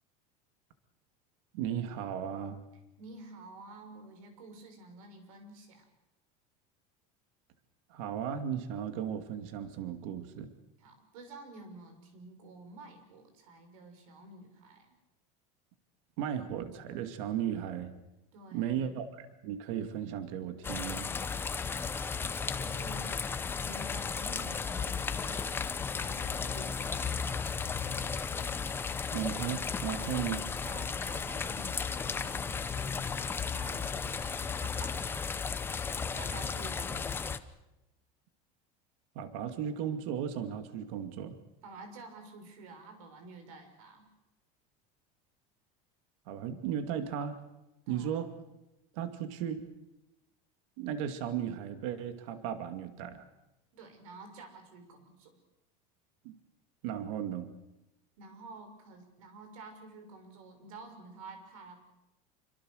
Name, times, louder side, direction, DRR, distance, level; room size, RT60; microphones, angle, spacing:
voice 1, 1.5-2.6 7.9-10.5 16.2-17.9 18.5-21.1 29.1-30.4 39.1-41.3 46.3-47.4 47.9-48.3 48.9-49.7 50.8-53.3 56.2-56.3 56.8-57.5, right 9 dB, 65° right, 8 dB, 2.4 m, -35 dB
voice 2, 3.0-5.8 10.8-15.0 18.3-18.9 21.6-22.1 22.5-23.2 23.6-27.4 29.9-33.1 33.5-35.6 35.9-37.3 41.6-44.1 47.9-48.2 53.7-55.3 58.2-61.8, right 3 dB, 90° right, 6 dB, 6.5 m, -50 dB
sound 1, 20.6-37.4, left 5 dB, 15° left, 0.8 m, -35 dB
27.5 x 25.0 x 6.6 m, 0.95 s
cardioid pair, 165°, 17 cm